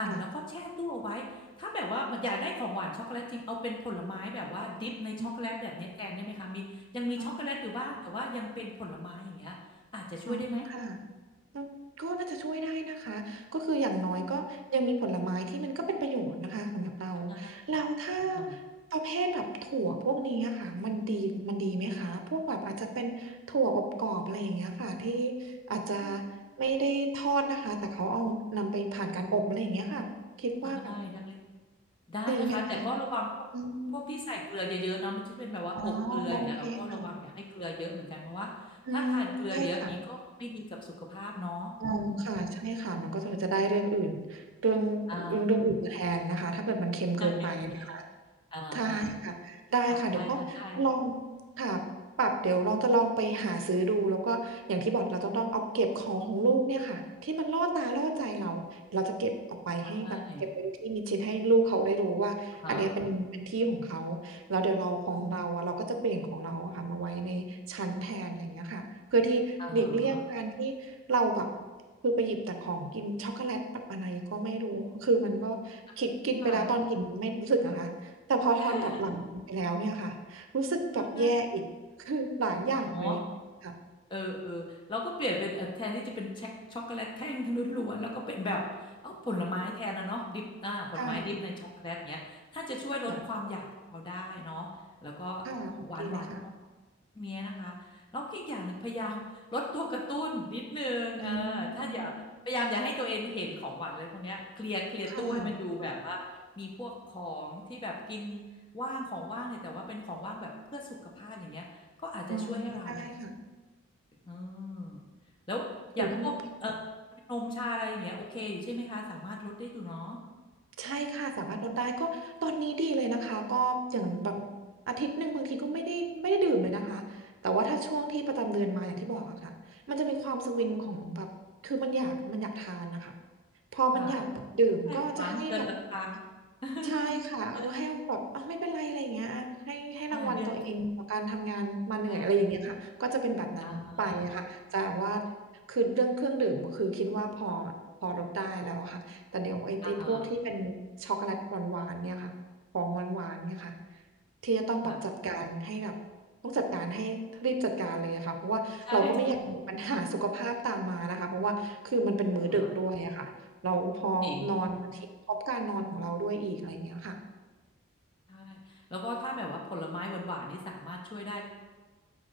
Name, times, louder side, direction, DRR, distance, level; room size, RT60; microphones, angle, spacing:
voice 1, 0.0-9.6 9.9-10.7 14.2-14.3 18.3-18.6 25.9-26.2 30.6-31.4 32.1-33.3 33.9-40.8 41.1-42.3 45.1-45.4 47.2-47.5 47.8-47.9 48.5-49.1 49.9-50.8 59.8-60.4 62.6-62.8 69.6-70.2 76.4-76.7 78.6-79.2 80.9-81.3 82.8-83.1 84.1-94.7 95.0-95.4 95.8-96.5 97.1-102.1 102.5-106.2 106.6-108.4 108.7-113.1 114.2-115.0 115.5-115.6 116.0-116.3 116.6-116.7 117.3-120.2 133.9-134.2 134.9-135.6 135.9-136.2 136.6-137.2 137.5-137.7 140.1-140.5 142.1-142.3 143.6-144.2 149.8-150.2 154.8-155.0 158.9-159.2 162.5-162.7 164.2-164.5 168.3-171.4, left 1 dB, 25° left, 0 dB, 0.7 m, -37 dB
voice 2, 10.3-11.0 11.5-11.7 12.0-18.6 18.9-26.2 26.6-30.1 30.4-30.9 32.3-32.9 33.5-33.9 35.7-37.1 38.9-39.9 41.8-48.0 48.7-51.2 51.6-51.8 52.2-60.2 60.5-68.8 69.1-71.5 72.0-73.6 73.9-81.6 82.0-83.2 83.6-83.7 91.0-91.2 93.0-93.2 95.4-96.4 101.2-102.1 105.1-105.5 112.3-113.3 116.0-116.3 120.8-124.5 124.9-129.5 129.9-131.3 131.6-133.1 133.7-135.7 136.8-145.2 145.7-147.7 148.0-150.7 151.0-152.3 152.7-153.7 154.4-155.9 156.4-163.3 163.6-167.2, right 3 dB, 80° right, 6 dB, 0.6 m, -31 dB
6.4 x 4.9 x 3.2 m, 1.3 s
head